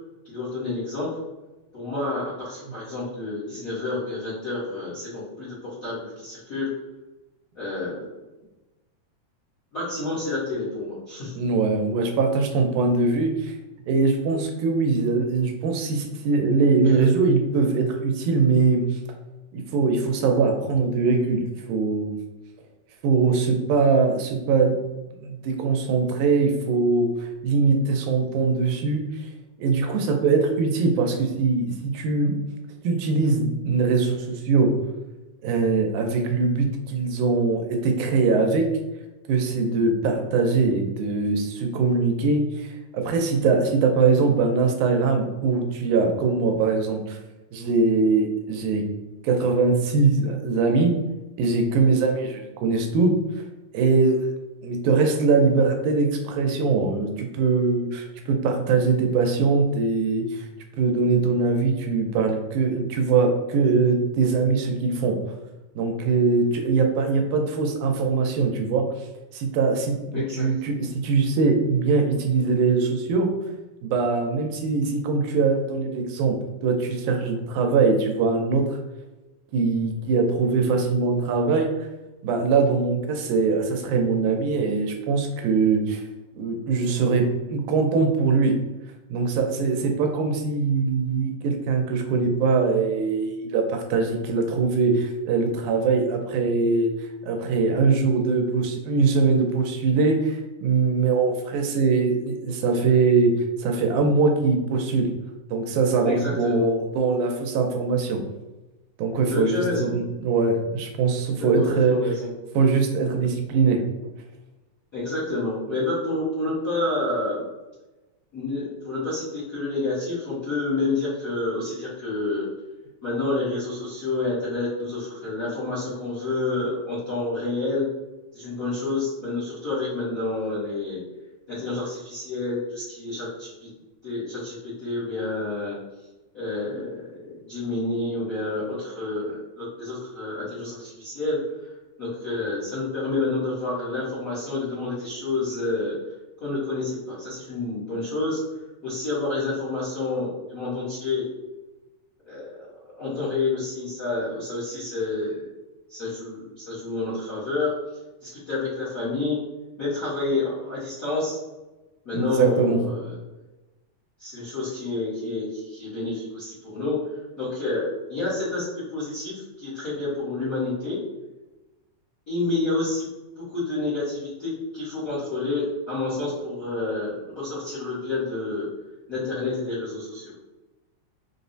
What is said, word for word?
qui doivent donner l'exemple. Pour moi, à partir par exemple de dix-neuf heures ou bien vingt heures, c'est donc plus de portables qui circulent. Euh, maximum, c'est la télé pour moi. Ouais, ouais, je partage ton point de vue. Et je pense que oui, euh, je pense que si c'est- les, les réseaux, ils peuvent être utiles, mais il faut, il faut savoir prendre des régules. Il faut, il faut se pas, se pas déconcentrer, il faut limiter son temps dessus. Et du coup, ça peut être utile parce que si, si tu, si tu utilises les réseaux sociaux euh, avec le but qu'ils ont été créés avec, que c'est de partager et de se communiquer. Après, si tu as, si t'as par exemple un Instagram où tu as, comme moi par exemple, j'ai j'ai quatre-vingt-six amis et j'ai que mes amis je connaissent tout et il te reste la liberté d'expression. Euh, Tu peux, tu peux partager tes passions, tes- tu peux donner ton avis, tu parles que, tu vois que tes amis ce qu'ils font. Donc, euh, tu- il n'y a pas, il y a pas de fausse information, tu vois. Si, t'as- si, tu, Exact. tu- si tu sais bien utiliser les réseaux sociaux, bah, même si, si, comme tu as donné l'exemple, toi tu cherches du travail et tu vois un autre qui, qui a trouvé facilement le travail, bah, là, dans mon cas, c'est, ça serait mon ami et je pense que euh, je serais content pour lui. Donc, ça, c'est, c'est pas comme si quelqu'un que je connais pas et il a partagé, qu'il a trouvé euh, le travail après, après un jour de, pos- une semaine de postuler, mais en vrai, c'est, ça fait, ça fait un mois qu'il postule. Donc, ça, ça rentre Exactement. dans, dans la fausse information. Donc il faut Donc, tu as juste, raison. ouais, je pense qu'il Tu as faut être, euh, parfaitement raison. faut juste être discipliné. Exactement. Mais ben, pour, pour ne pas, ne- pour ne pas citer que le négatif, on peut même dire que, aussi dire que maintenant, les réseaux sociaux et Internet nous offrent l'information qu'on veut en temps réel. C'est une bonne chose. Maintenant, surtout avec maintenant les l'intelligence artificielle, tout ce qui est ChatGPT, ChatGPT ou bien euh, Gemini ou bien autres, euh, l'autre- les autres euh, intelligences artificielles. Donc, euh, ça nous permet maintenant d'avoir l'information et de demander des choses euh, qu'on ne connaissait pas. Ça, c'est une bonne chose. Aussi, avoir les informations du monde entier en temps réel aussi, ça, ça aussi, c'est- ça joue, ça joue en notre faveur. Discuter avec la famille, même travailler à distance. Maintenant, Exactement. euh, c'est une chose qui est, qui est, qui est bénéfique aussi pour nous. Donc, euh, il y a cet aspect positif qui est très bien pour l'humanité, et- mais il y a aussi beaucoup de négativité qu'il faut contrôler, à mon sens, pour euh, ressortir le bien de d'Internet et des réseaux sociaux.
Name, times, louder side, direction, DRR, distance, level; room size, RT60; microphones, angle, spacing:
voice 1, 0.2-1.1 1.7-6.7 7.5-8.2 9.7-11.3 16.8-17.0 70.1-70.5 106.0-106.7 109.3-109.9 111.4-111.5 111.8-112.3 114.9-117.4 118.3-122.5 123.0-127.9 128.3-131.0 131.5-133.7 134.0-135.8 136.3-141.7 142.0-145.9 146.4-148.4 148.8-151.3 152.3-152.4 153.0-155.4 155.9-157.7 158.2-159.4 159.8-161.4 162.0-163.2 164.2-167.0 167.4-171.0 172.3-173.1 173.4-178.7 179.1-180.3, left 3 dB, 60° left, -11 dB, 0.9 m, -29 dB
voice 2, 11.4-13.5 13.9-18.8 19.5-21.4 21.7-22.2 23.0-29.1 29.6-32.4 32.8-34.7 35.4-38.7 39.3-47.2 47.5-48.9 49.2-50.9 51.4-53.1 53.7-54.2 54.6-60.5 60.8-65.2 65.8-68.9 69.3-73.3 73.8-76.4 76.6-78.6 79.5-81.7 82.2-86.0 86.4-88.6 89.1-96.9 97.2-103.3 103.6-105.1 105.5-108.2 109.0-112.0 112.6-113.8 162.1-162.8, right 4 dB, 90° right, 3 dB, 2.1 m, -22 dB
5.2 x 2.0 x 2.6 m, 1.1 s
omnidirectional pair, 3.4 m